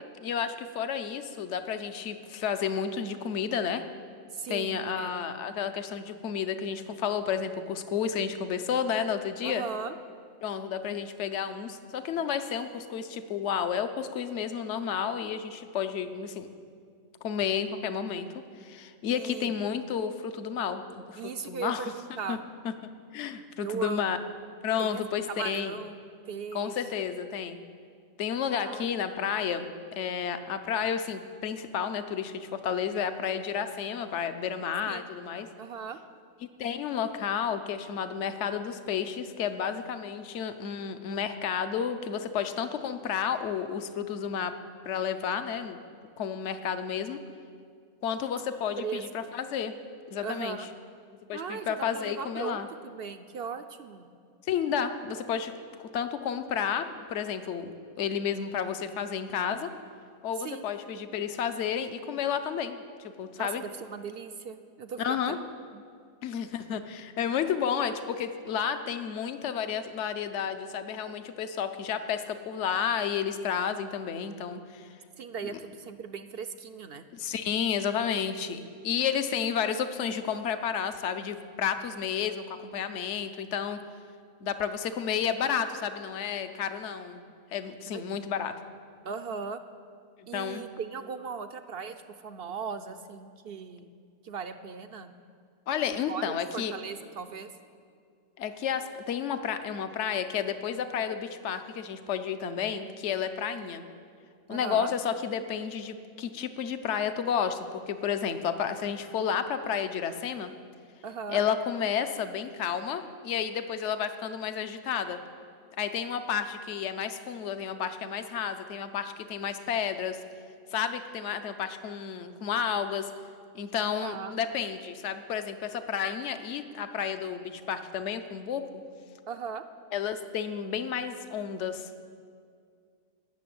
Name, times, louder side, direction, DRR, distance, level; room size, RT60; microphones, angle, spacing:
voice 1, 0.2-3.8 4.5-9.6 10.4-16.5 17.2-18.3 18.6-21.2 21.5-21.9 22.3-22.4 22.6-22.7 23.1-24.2 24.6-25.7 26.5-27.6 28.2-35.5 36.6-44.5 44.8-45.8 46.2-47.2 48.0-49.7 50.1-50.6 51.3-52.7 54.5-55.5 55.9-59.7 60.2-63.6 65.0-65.4 66.2-74.9 77.1-83.8 84.4-87.2 87.5-88.5 90.2-90.6 95.7-96.7 98.4-103.9 104.5-110.5 111.3-115.2 115.8-120.2 120.7-123.1 123.5-128.8 129.9-131.9, left 7 dB, 60° left, 9 dB, 1.0 m, -31 dB
voice 2, 4.3-5.2 9.4-9.9 19.1-19.5 21.2-22.4 23.6-24.0 24.8-26.0 26.3-26.8 28.6-28.9 34.9-35.1 35.6-36.0 48.8-49.0 50.2-50.7 51.3-54.1 60.4-60.7 63.4-65.4 65.7-65.8 75.2-77.1 87.9-88.0 89.0-89.6 90.3-93.9 94.2-95.1 96.1-97.5 104.5-104.9 111.0-111.4 124.0-124.3 129.3-129.6, right 6 dB, 60° right, 9 dB, 0.7 m, -38 dB
19.0 x 6.8 x 8.7 m, 2.2 s
omnidirectional pair, 1.5 m